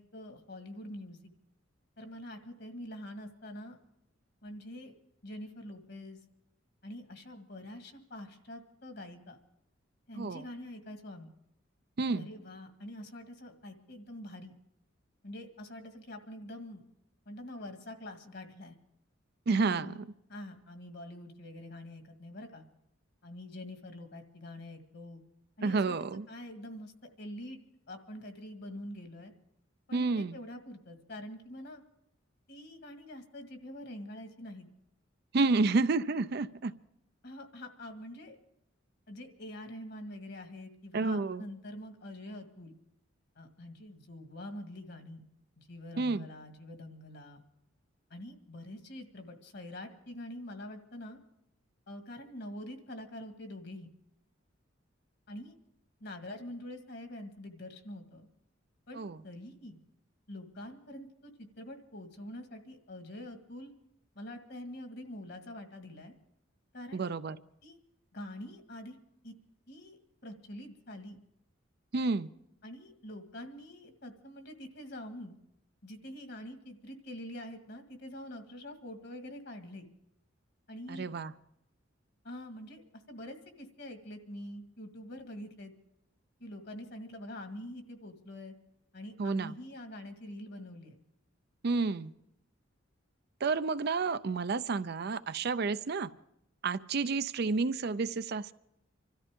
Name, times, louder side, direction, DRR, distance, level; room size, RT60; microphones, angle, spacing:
voice 1, 0.0-1.3 2.0-3.8 4.4-4.9 5.2-6.2 6.8-9.4 10.1-11.3 12.1-14.5 15.2-16.8 17.3-18.8 19.5-20.0 20.3-22.6 23.2-25.2 25.6-26.0 26.3-26.9 27.2-27.6 27.9-29.3 29.9-31.8 32.5-34.7 35.4-35.7 37.2-38.4 39.1-42.7 43.4-45.3 45.6-47.4 48.1-51.2 51.9-53.9 55.3-55.6 56.0-58.3 58.9-59.8 60.3-63.7 64.2-66.1 66.7-67.1 67.6-67.8 68.1-69.0 69.2-69.3 69.7-71.2 72.6-75.3 75.8-79.9 80.7-81.2 82.2-85.7 86.4-88.5 88.9-91.0, left 1 dB, 55° left, 5 dB, 1.8 m, -45 dB
voice 2, 19.5-19.9 25.6-26.3 29.9-30.4 35.3-36.7 40.9-41.4 46.0-46.3 59.0-59.2 66.9-67.4 71.9-72.3 80.9-81.3 89.2-89.5 91.6-92.1 93.4-96.1 96.6-98.5, right 3 dB, 50° right, 13 dB, 0.5 m, -30 dB
26.0 x 13.5 x 3.7 m, 0.80 s
head